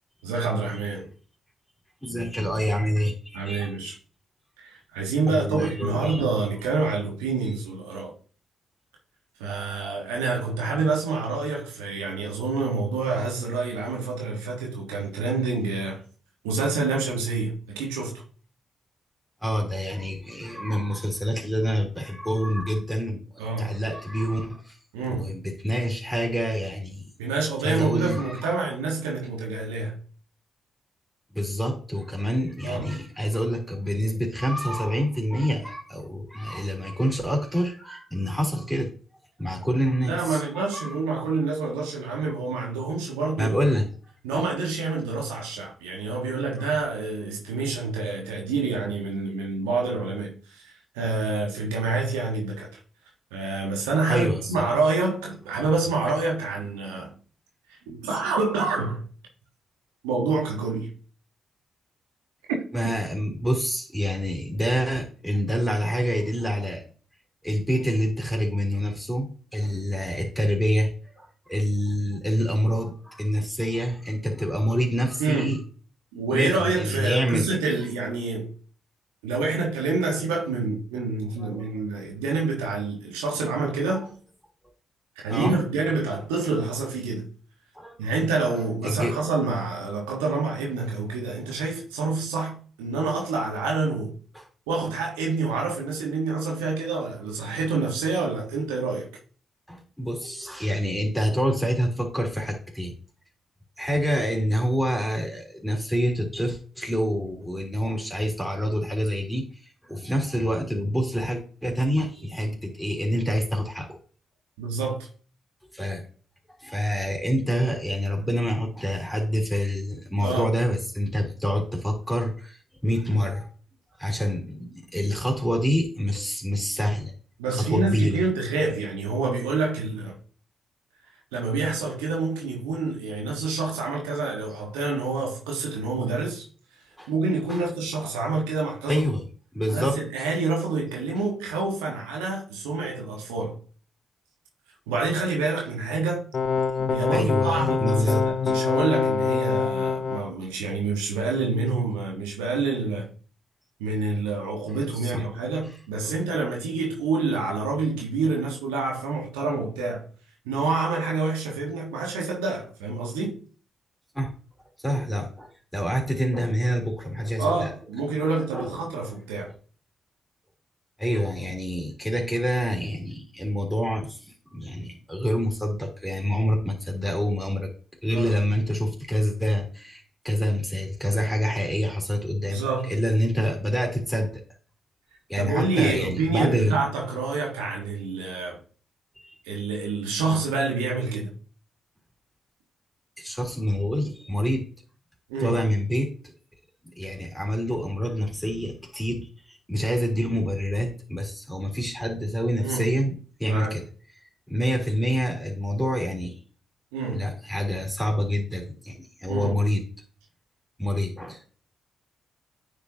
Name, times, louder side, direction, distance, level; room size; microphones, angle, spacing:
voice 1, 0.2-1.1 3.3-3.9 4.6-8.1 9.4-16.0 16.4-18.2 23.4-23.8 24.9-25.3 27.2-30.0 32.6-32.9 40.0-43.6 44.2-52.8 53.3-57.1 57.7-59.0 60.0-60.9 62.5-62.6 75.2-75.6 76.1-78.5 79.2-84.2 85.2-87.3 88.0-94.1 94.7-99.1 114.6-115.1 118.2-118.3 120.2-120.5 123.1-123.2 127.4-130.1 131.3-136.4 137.1-139.1 139.7-143.6 144.9-146.3 146.9-153.1 153.8-160.1 160.4-163.4 167.4-169.5 178.1-178.3 182.5-182.9 185.4-188.6 189.4-191.3 195.3-195.6 202.6-202.9 203.5-203.8 206.9-207.3 209.3-209.6, right 3 dB, 90° right, 1.4 m, -27 dB
voice 2, 2.0-3.7 5.3-6.2 19.4-24.8 25.2-27.1 27.6-28.5 31.3-38.9 39.4-40.4 40.7-41.0 43.4-43.9 44.3-44.5 46.6-46.7 54.1-54.4 62.7-66.8 67.4-75.6 76.3-77.5 81.4-81.8 85.3-85.6 87.8-88.1 88.8-89.2 94.4-94.5 99.7-102.9 103.8-113.9 115.7-116.0 116.6-122.6 122.8-123.5 124.0-127.1 127.5-128.2 137.0-137.1 137.5-137.6 138.9-139.2 139.5-140.0 147.1-148.3 155.0-155.2 156.0-156.1 164.1-164.3 164.8-167.7 168.2-168.8 171.0-174.2 174.5-177.7 178.0-184.4 185.3-186.8 189.2-189.4 193.2-194.6 195.4-196.1 197.0-203.8 204.5-206.4 207.1-209.8 210.8-211.4, equal, ahead, 3.5 m, -27 dB
sound 1, 146.3-150.2, left 5 dB, 55° left, 0.9 m, -25 dB
9.5 x 5.3 x 2.9 m
hypercardioid pair, 40°, 0 cm